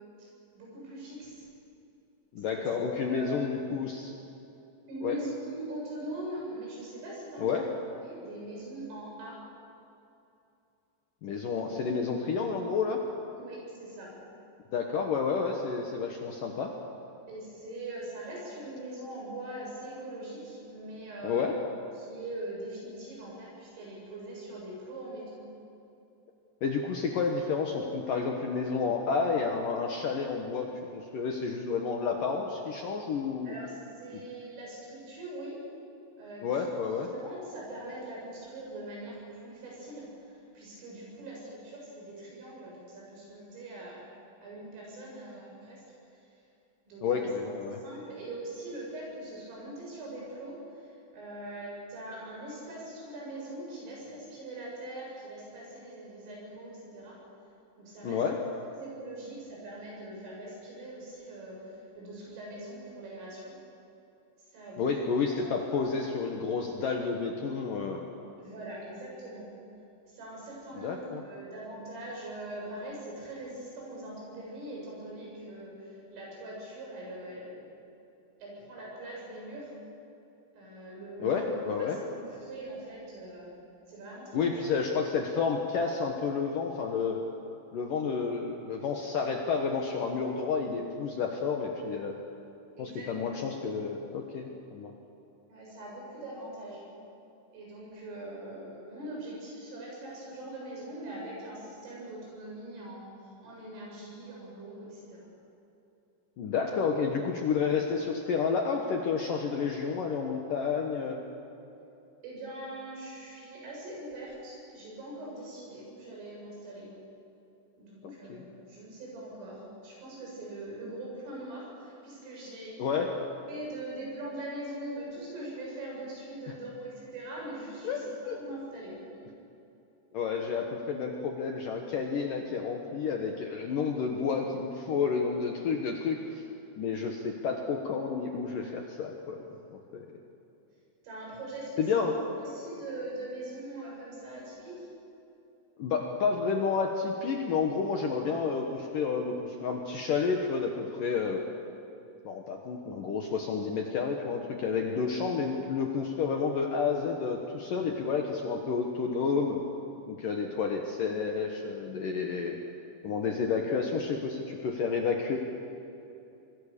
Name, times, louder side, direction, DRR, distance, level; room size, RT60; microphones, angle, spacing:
voice 1, 0.5-1.5 2.5-2.7 3.0-3.5 4.9-7.6 8.0-9.4 13.4-14.1 17.3-21.5 22.0-25.4 33.5-35.6 36.2-36.4 37.1-44.0 44.4-45.8 46.2-46.3 46.9-47.3 47.6-57.2 57.8-58.2 58.8-63.5 64.5-64.9 65.4-65.6 68.4-69.4 70.1-77.7 78.4-79.7 80.6-81.4 81.8-83.6 83.9-84.6 92.8-93.4 95.5-96.8 97.5-105.2 112.2-116.9 117.8-122.8 123.5-128.9 141.0-141.8 142.4-144.9, right 1 dB, 85° right, -3 dB, 9.8 m, -42 dB
voice 2, 2.3-4.1 5.0-5.2 7.4-7.6 11.2-13.0 14.7-16.7 21.2-21.5 26.6-33.5 36.4-37.1 47.0-47.8 58.0-58.4 64.8-68.0 70.8-71.2 81.2-82.0 84.3-87.2 87.7-92.2 92.8-94.9 106.4-111.2 118.0-118.4 122.8-123.1 127.8-128.0 128.3-128.4 130.1-136.4 136.8-140.1 141.8-142.1 145.8-151.4 152.2-159.6 160.1-162.6 163.0-165.4, left 5 dB, 65° left, 2 dB, 2.2 m, -30 dB
26.0 x 21.5 x 6.8 m, 2.7 s
omnidirectional pair, 5.6 m